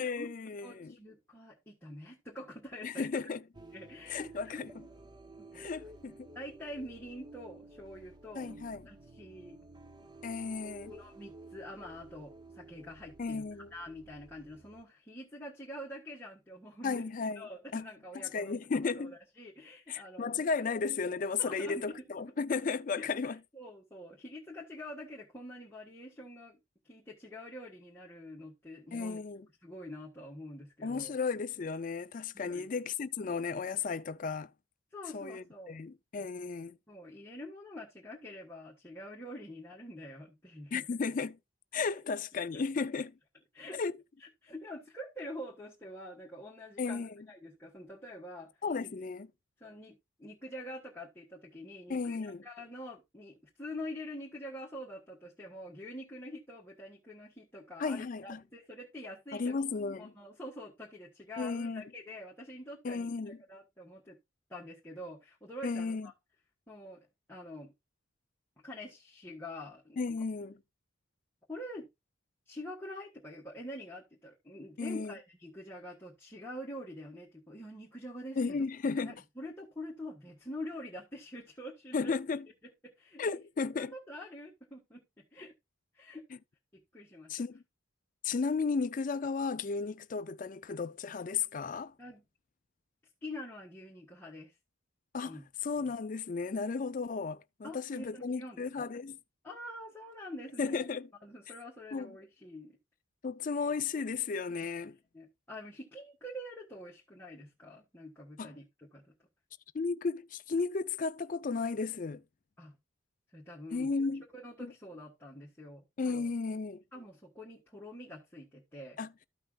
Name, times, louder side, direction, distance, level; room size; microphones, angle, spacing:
voice 1, 0.0-1.0 2.8-3.4 4.1-4.7 5.5-6.3 8.3-8.9 10.2-10.9 13.2-13.7 16.8-17.5 17.7-17.9 18.3-19.2 19.9-23.4 28.9-29.5 30.8-34.5 35.1-36.8 40.7-41.4 41.7-43.1 43.7-44.0 46.8-47.3 48.6-49.3 51.9-52.4 57.8-58.4 59.3-60.1 61.4-61.8 62.8-63.4 65.6-66.1 70.0-70.6 74.8-75.1 78.4-79.1 81.9-82.5 83.2-83.9 87.3-87.6 88.2-91.9 95.1-99.2 100.6-101.1 101.9-102.2 103.2-105.0 108.4-108.5 109.7-112.2 113.7-114.2 114.6-114.7 116.0-116.8 119.0-119.1, left 4 dB, 40° left, 0.4 m, -34 dB
voice 2, 0.6-3.1 3.7-4.6 5.4-5.6 6.3-8.5 8.8-9.6 10.9-17.1 17.3-18.6 19.0-19.1 19.4-20.5 21.4-22.0 23.0-29.2 29.6-31.1 32.3-32.7 34.9-35.8 36.9-41.0 42.5-42.7 43.5-43.8 44.2-48.5 48.8-48.9 49.6-59.5 60.0-64.2 64.5-66.1 66.7-67.7 68.6-70.0 71.5-71.9 72.5-78.6 79.0-82.1 82.8-83.2 83.6-85.5 85.9-86.2 86.7-87.3 92.0-92.2 93.2-94.5 95.2-95.4 97.6-99.0 99.4-100.9 101.2-102.8 105.1-109.1 112.6-112.8 113.3-113.9 114.3-116.2 116.9-119.0, left 1 dB, 10° left, 1.3 m, -46 dB
sound 1, 3.5-14.8, right 2 dB, 20° right, 0.5 m, -53 dB
13.5 x 5.5 x 2.4 m
head